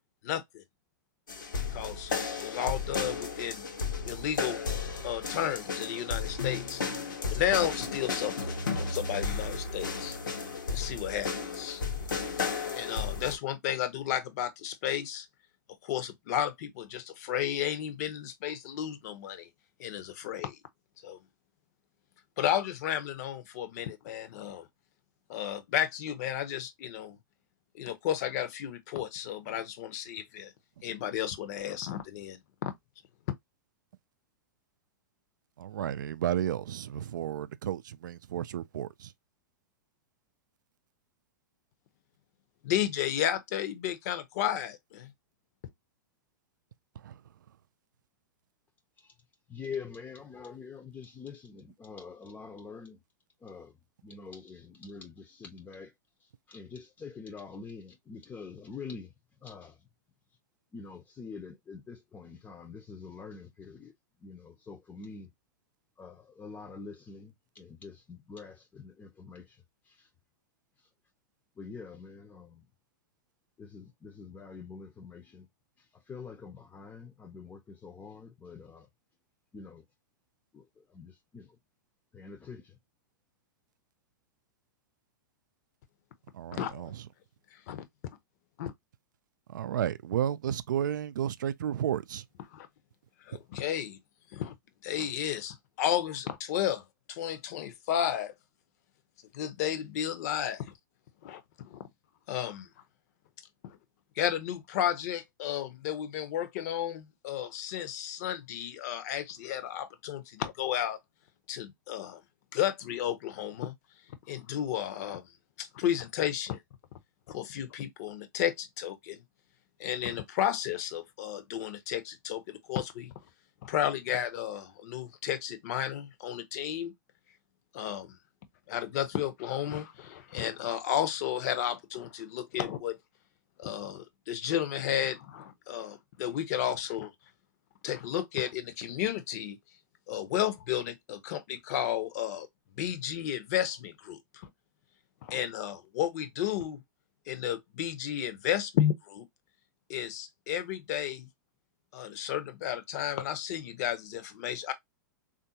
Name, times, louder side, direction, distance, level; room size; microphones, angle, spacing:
voice 1, 0.2-0.6 1.7-2.1 2.4-3.7 4.1-4.6 5.0-6.8 7.3-10.2 10.7-11.8 12.7-15.3 15.8-19.5 19.8-20.6 21.0-21.2 22.4-24.7 25.3-27.2 27.7-30.5 30.8-32.7 42.6-45.1 86.5-86.9 87.7-87.8 88.6-88.7 92.5-92.7 93.3-94.0 94.3-94.5 94.8-96.8 97.1-98.3 99.3-100.7 101.2-101.4 101.7-101.8 102.3-102.7 103.6-103.8 104.2-111.0 111.5-112.2 112.5-113.7 114.3-115.2 115.6-116.6 117.3-119.2 119.8-123.1 123.6-126.9 127.7-128.1 128.7-133.0 133.6-137.1 137.8-139.6 140.1-142.5 142.8-144.5 145.2-146.8 147.3-149.3 149.9-151.3 151.9-154.7, left 11 dB, 55° left, 0.7 m, -32 dB
sound 1, 1.3-13.4, left 5 dB, 80° left, 0.9 m, -34 dB
voice 2, 35.6-39.1 47.0-47.2 86.3-87.1 89.5-92.2, right 10 dB, 75° right, 0.4 m, -32 dB
voice 3, 49.5-53.0 53.4-53.7 54.0-55.9 56.5-59.1 59.4-59.8 60.7-63.9 64.2-65.3 66.0-69.6 69.9-70.1 71.6-72.6 73.6-75.5 76.1-78.9 79.5-79.8 80.5-80.6 80.9-81.5 82.1-82.7, left 5 dB, 20° left, 0.5 m, -45 dB
3.5 x 2.5 x 2.7 m
hypercardioid pair, 110°, 10 cm